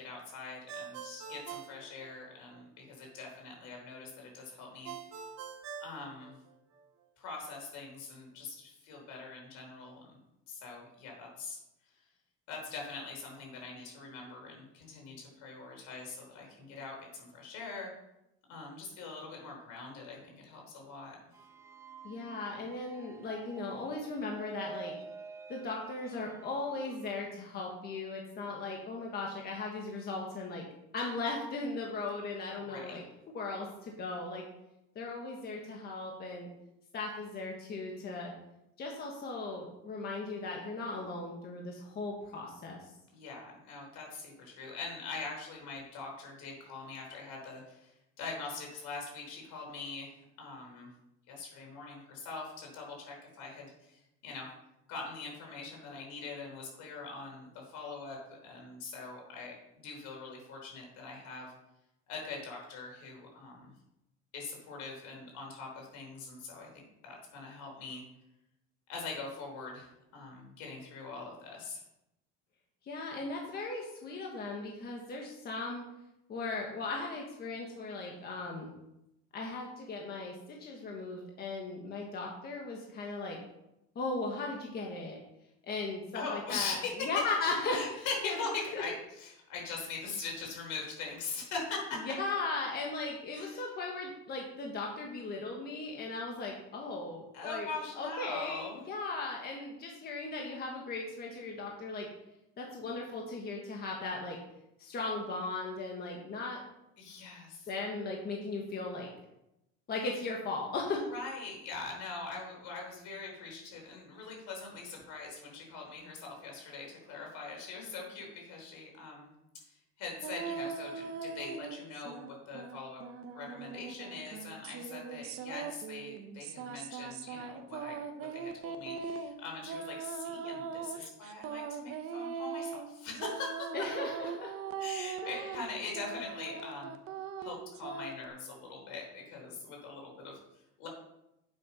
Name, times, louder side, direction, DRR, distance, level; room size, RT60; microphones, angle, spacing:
voice 1, 0.0-4.9 5.8-6.3 7.2-10.2 10.5-11.6 12.5-17.9 18.5-21.2 32.6-33.0 43.1-50.9 51.3-54.5 54.9-61.5 62.1-63.7 64.3-68.0 68.9-71.8 86.1-87.1 87.7-92.0 93.3-93.6 97.3-98.8 107.0-107.7 111.1-123.0 123.3-133.7 134.8-137.0 137.4-140.9, left 4 dB, 75° left, 0 dB, 4.7 m, -42 dB
Ringtone, 0.7-2.6 4.9-6.8, right 7 dB, 65° right, 2.2 m, -45 dB
sound 1, 21.3-27.2, right 5 dB, 10° right, 0.4 m, -49 dB
voice 2, 22.0-24.9 25.5-30.6 30.9-33.0 33.3-34.4 34.9-36.5 36.9-38.3 38.8-42.9 72.8-75.8 76.3-78.7 79.3-83.4 83.9-85.2 85.6-88.4 88.7-88.8 92.0-97.7 97.9-102.1 102.6-104.4 104.8-106.6 107.7-109.1 109.9-111.0 133.7-134.6 135.2-135.6, left 3 dB, 30° left, 0 dB, 1.6 m, -37 dB
Dry Vocal Chops Female, 120.2-122.3 122.5-138.3, right 6 dB, 50° right, 1.0 m, -40 dB
8.9 x 7.7 x 5.8 m, 0.87 s
cardioid pair, 165°, 30 cm